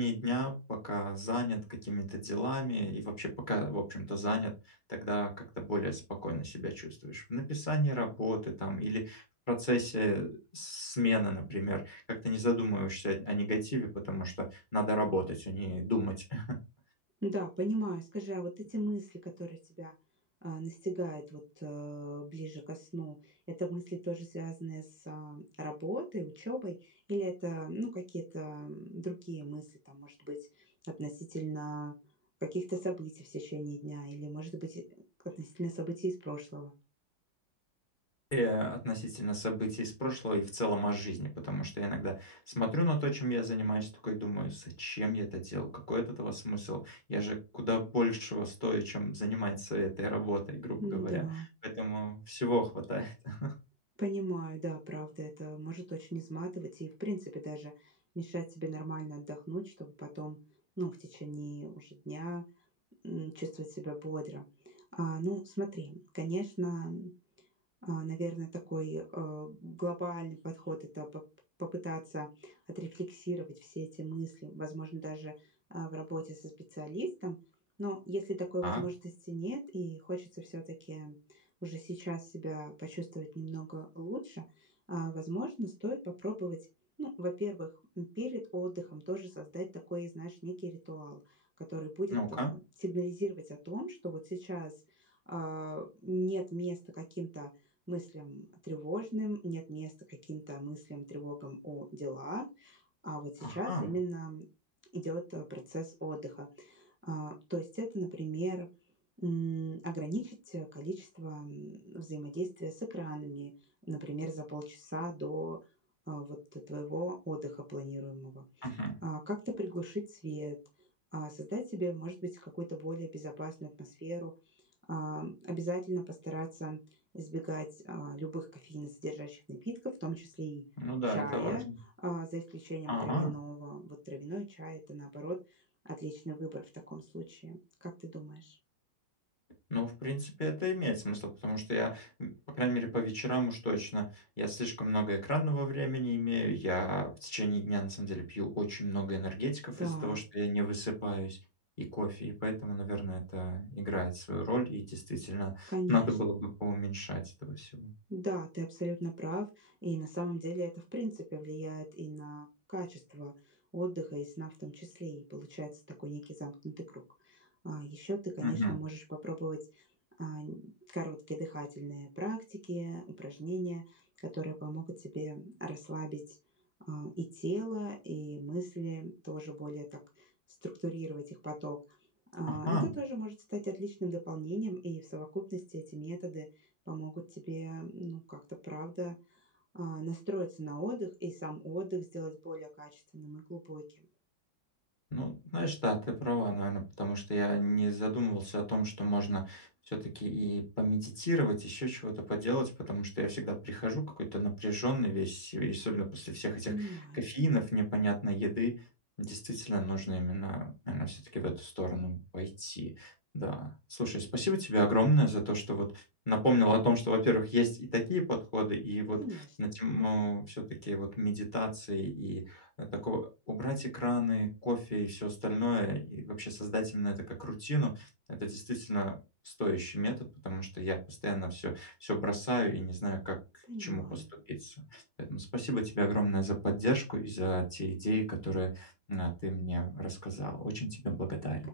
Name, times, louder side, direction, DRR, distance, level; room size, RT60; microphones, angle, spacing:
voice 1, 0.0-16.6 38.3-51.2 51.6-53.5 78.6-78.8 92.1-92.5 103.4-103.9 118.6-119.0 130.8-131.8 132.9-133.3 139.7-151.4 151.8-157.9 168.4-168.8 182.5-182.9 195.1-208.8 209.2-229.2 229.4-233.4 233.8-235.0 235.3-241.7, equal, 25° left, 2 dB, 1.4 m, -33 dB
voice 2, 17.2-19.9 20.4-31.9 32.4-34.8 35.2-36.7 50.8-51.5 54.0-60.4 60.8-62.4 63.0-67.1 67.8-71.2 71.6-75.3 75.7-77.4 77.8-78.9 79.3-86.6 87.0-87.7 88.0-91.4 91.7-94.7 95.3-97.5 97.9-104.4 104.9-108.7 109.2-113.5 113.9-115.6 116.1-118.8 119.0-120.6 121.1-124.3 124.9-126.8 127.1-129.7 130.0-130.6 131.1-131.6 132.0-138.6 149.8-150.2 155.7-156.1 158.1-165.7 166.0-169.9 170.2-176.4 176.8-180.3 180.6-181.8 182.3-186.5 186.9-189.1 189.7-193.8 206.7-207.2 219.2-219.5 233.7-234.3, right 1 dB, 10° right, 1 dB, 0.8 m, -39 dB
8.2 x 6.0 x 2.8 m, 0.26 s
omnidirectional pair, 2.2 m